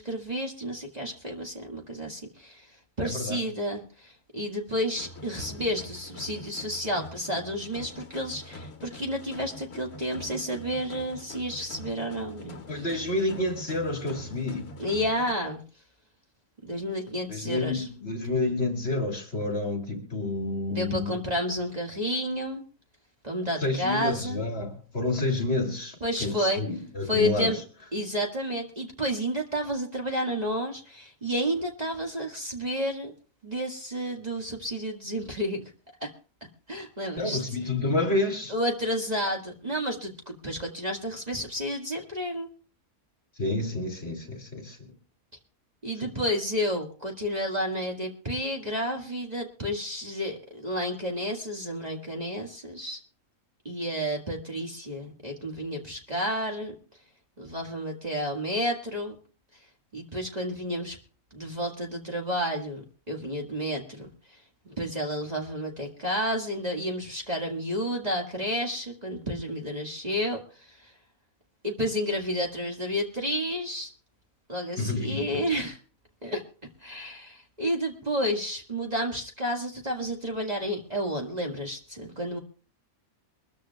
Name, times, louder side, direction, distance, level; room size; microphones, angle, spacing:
voice 1, 0.0-2.7 3.0-12.8 14.8-15.6 16.6-17.9 20.7-22.6 23.2-24.4 26.0-26.6 27.0-27.6 27.9-33.1 33.4-35.7 36.0-36.1 36.7-37.4 38.5-42.5 45.8-53.0 53.6-56.7 57.4-59.1 59.9-61.0 61.3-64.4 64.6-70.9 71.6-73.9 74.5-75.8 76.2-76.4 76.8-82.4, equal, 30° right, 1.8 m, -31 dB
voice 2, 3.0-3.4 12.7-14.7 17.3-21.1 23.6-27.6 37.2-38.6 43.4-44.9 46.0-46.1 74.8-75.4, left 2 dB, 40° left, 2.6 m, -29 dB
sound 1, 4.9-15.3, left 2 dB, 60° left, 1.7 m, -44 dB
23.5 x 14.0 x 2.3 m
omnidirectional pair, 1.6 m